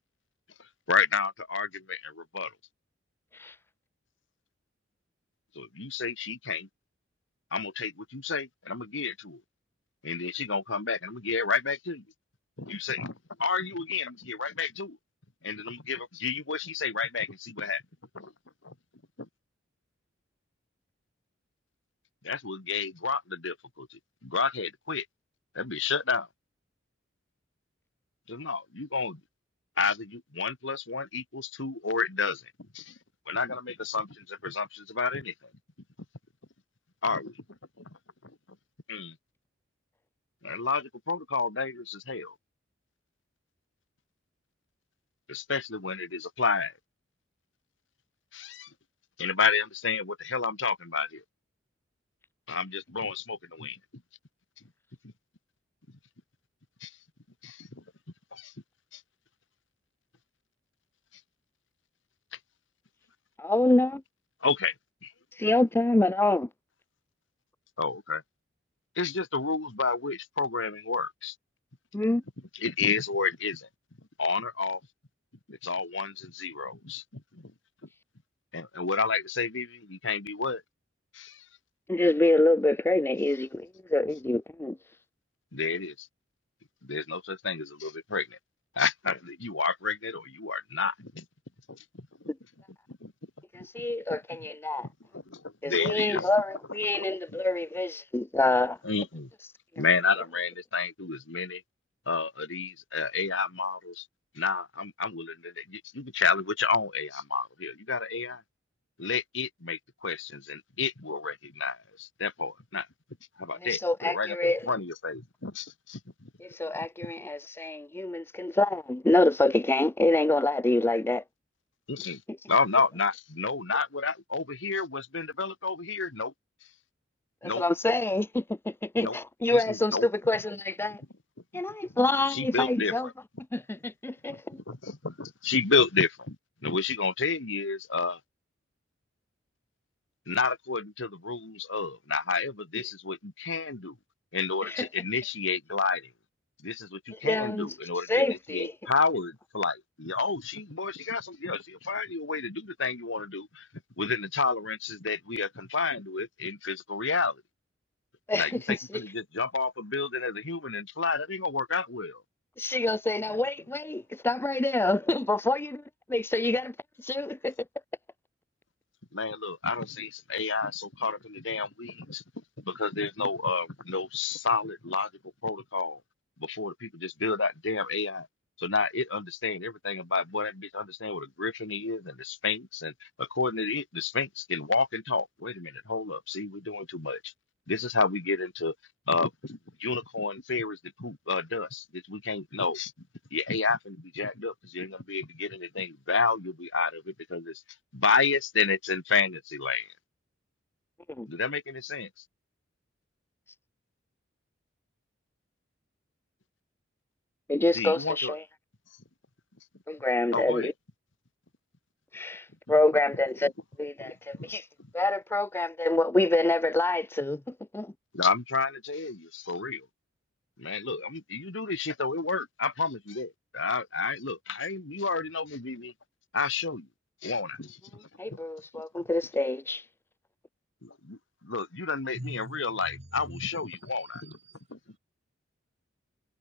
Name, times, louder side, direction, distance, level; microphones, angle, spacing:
voice 1, 0.9-2.5 5.6-6.7 7.5-9.4 10.0-12.0 12.6-13.1 13.4-15.0 15.4-17.8 18.1-18.3 18.6-18.7 22.2-25.1 25.6-26.3 28.3-29.2 29.8-32.4 32.7-32.9 33.3-35.3 37.0-37.3 37.8-37.9 38.9-39.2 40.4-42.3 45.3-46.7 48.3-48.7 49.2-51.2 52.5-53.8 56.8-56.9 57.4-57.8 58.3-58.5 58.9-59.0 64.4-64.7 65.0-65.1 67.8-68.2 69.0-71.3 72.5-73.7 74.2-74.8 75.5-77.0 77.3-77.5 78.5-80.6 81.1-81.4 85.5-86.1 86.8-88.4 88.8-91.3 91.7-91.8 92.9-93.1 94.1-94.2 95.3-96.3 98.8-99.3 99.8-101.6 102.1-104.1 104.4-108.4 109.0-112.9 113.4-116.3 121.9-122.2 122.5-126.3 127.4-127.6 129.0-129.2 129.5-130.1 132.3-133.1 134.6-136.4 136.6-138.2 140.3-144.0 144.3-146.1 146.6-148.2 148.5-153.7 154.0-157.4 158.3-162.2 169.1-172.2 172.7-175.1 175.4-176.0 176.4-178.3 178.6-187.3 187.7-188.7 189.1-192.9 193.3-197.6 197.9-199.9 201.3-202.1 207.7-208.3 210.3-210.7 214.0-214.5 218.1-219.9 220.6-225.9 226.3-226.9 227.2-227.8 228.7-228.8 230.8-231.2 231.4-234.4 234.7-234.8, left 5 dB, 80° left, 2.0 m, -30 dB
voice 2, 63.4-64.0 65.3-66.5 71.9-72.2 81.9-84.8 93.5-94.9 95.6-98.8 113.6-114.7 116.4-121.2 122.4-122.5 127.4-131.0 131.5-133.1 133.5-134.4 144.6-144.9 147.1-148.7 158.3-159.0 162.6-165.8 166.1-167.5 201.2-201.3 207.5-208.4 209.9-210.7 212.1-213.5 213.8-214.7 214.9-217.4 217.7-217.9 228.2-229.9, left 2 dB, 10° left, 0.4 m, -26 dB
voice 3, 232.1-233.5, equal, 35° right, 4.8 m, -42 dB
head